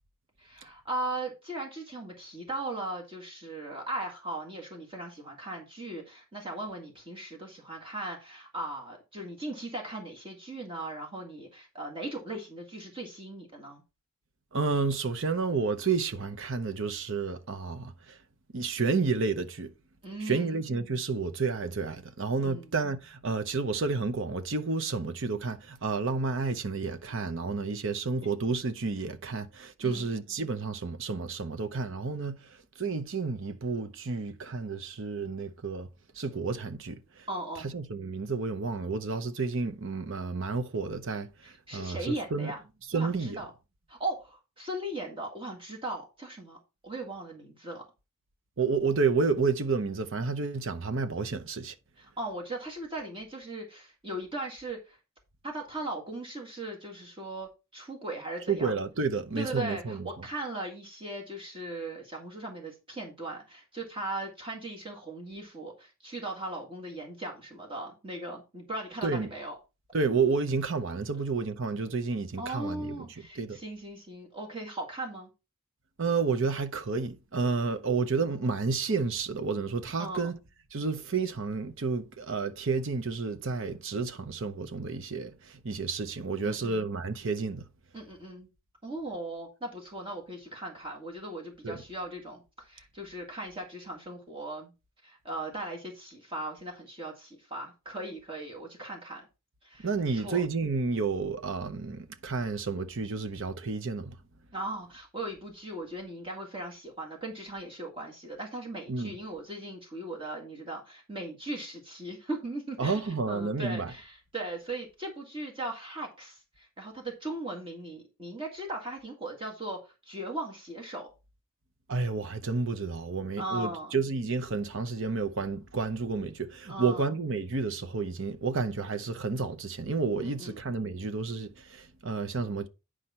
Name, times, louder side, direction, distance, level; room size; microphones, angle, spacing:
voice 1, 0.4-13.8 20.0-20.6 22.4-22.7 29.8-30.1 37.3-37.7 41.4-42.6 42.9-43.5 43.9-46.6 46.8-47.8 52.0-55.0 55.4-58.7 59.4-69.6 72.4-75.3 80.0-80.3 86.4-86.8 87.9-88.5 88.8-94.7 95.0-99.2 99.6-99.9 100.1-100.4 104.5-121.1 123.4-123.9 126.7-127.0 130.2-130.6, right 1 dB, 25° right, 1.9 m, -38 dB
voice 2, 14.5-18.2 18.5-19.7 20.2-32.5 32.8-35.9 36.2-37.2 37.6-41.3 41.7-42.5 42.9-43.4 48.6-51.7 58.5-60.1 69.0-69.3 69.9-73.0 73.3-73.6 76.0-80.4 80.7-87.7 91.6-91.8 99.8-104.2 108.9-109.1 112.8-113.9 121.9-132.7, right 4 dB, 60° right, 0.8 m, -30 dB
9.7 x 4.9 x 4.3 m
head